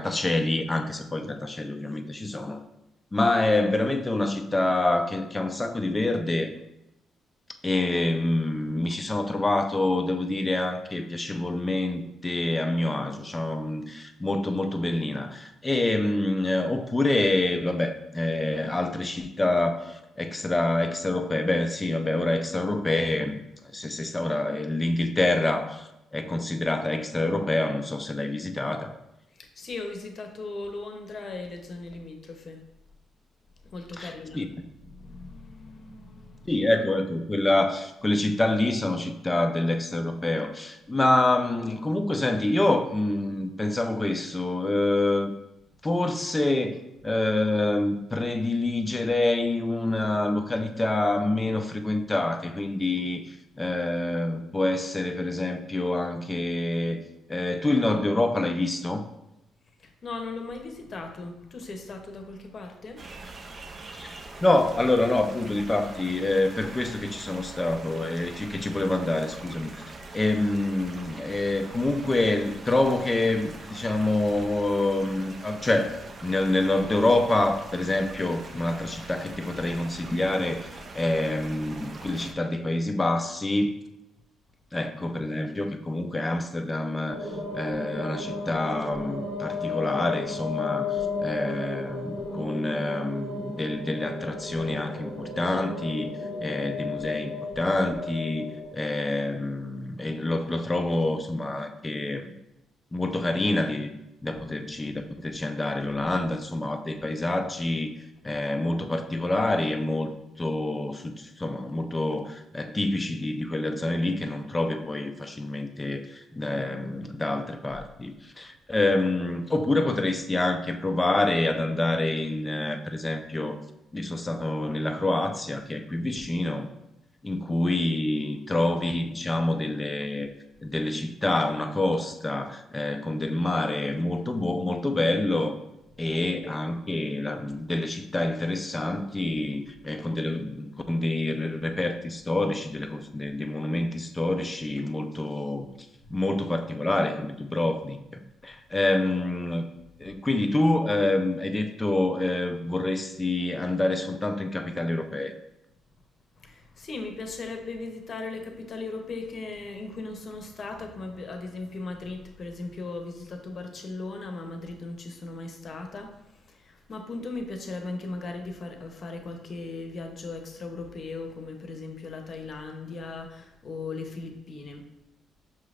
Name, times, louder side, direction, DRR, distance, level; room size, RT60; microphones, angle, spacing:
voice 1, 0.0-2.6 3.1-6.5 7.6-23.4 23.7-28.9 34.0-34.5 36.5-45.3 45.8-46.8 47.0-57.0 57.3-59.1 63.9-64.1 64.4-69.8 70.1-75.9 76.2-80.7 80.9-83.8 84.7-87.2 87.5-96.1 96.4-102.3 102.9-103.9 104.2-107.9 108.2-123.6 123.9-126.7 127.2-130.3 130.6-135.6 136.0-145.7 146.1-149.7 150.0-155.3, left 2 dB, 20° left, 5 dB, 0.4 m, -27 dB
voice 2, 29.3-32.6 33.7-34.5 34.8-36.5 59.8-63.1 146.0-146.2 156.4-174.8, left 3 dB, 45° left, 4 dB, 0.7 m, -38 dB
sound 1, 63.0-82.3, right 2 dB, 40° right, 0.5 m, -43 dB
sound 2, 87.1-99.6, left 3 dB, 90° right, 1.3 m, -34 dB
5.6 x 3.2 x 2.5 m, 0.89 s
cardioid pair, 90°, 0 cm